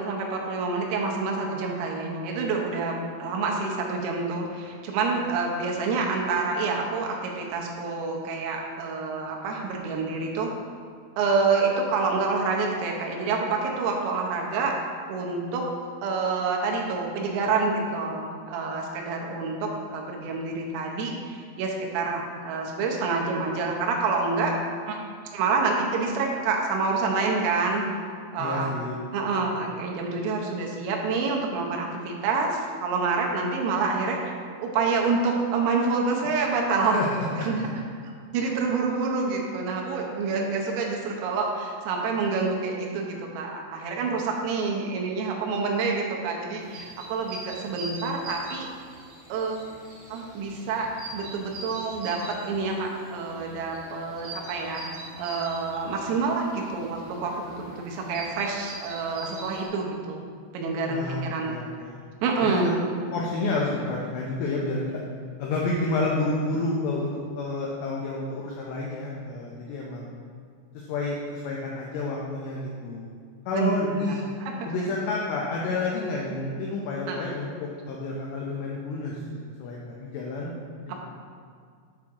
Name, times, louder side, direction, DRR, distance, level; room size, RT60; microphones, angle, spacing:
voice 1, 0.0-10.5 11.2-14.7 15.1-15.6 16.0-24.5 24.9-25.0 25.3-27.8 28.3-28.7 29.1-34.3 34.6-37.1 37.4-37.6 38.3-48.7 49.3-49.6 50.1-60.2 60.5-61.5 62.2-62.8 73.5-74.2 74.5-74.6 77.1-77.2 80.9-81.0, right 4 dB, 90° right, 0 dB, 3.6 m, -27 dB
voice 2, 28.4-29.0 36.9-37.5 60.9-62.0 62.4-62.7 63.1-64.9 65.4-70.1 70.7-73.1 73.5-74.3 74.7-79.2 79.6-80.5 80.8-80.9, left 2 dB, 80° left, -3 dB, 2.5 m, -30 dB
sound 1, 46.6-59.7, right 2 dB, 60° right, 2.6 m, -43 dB
8.8 x 3.7 x 6.1 m, 2.1 s
omnidirectional pair, 5.8 m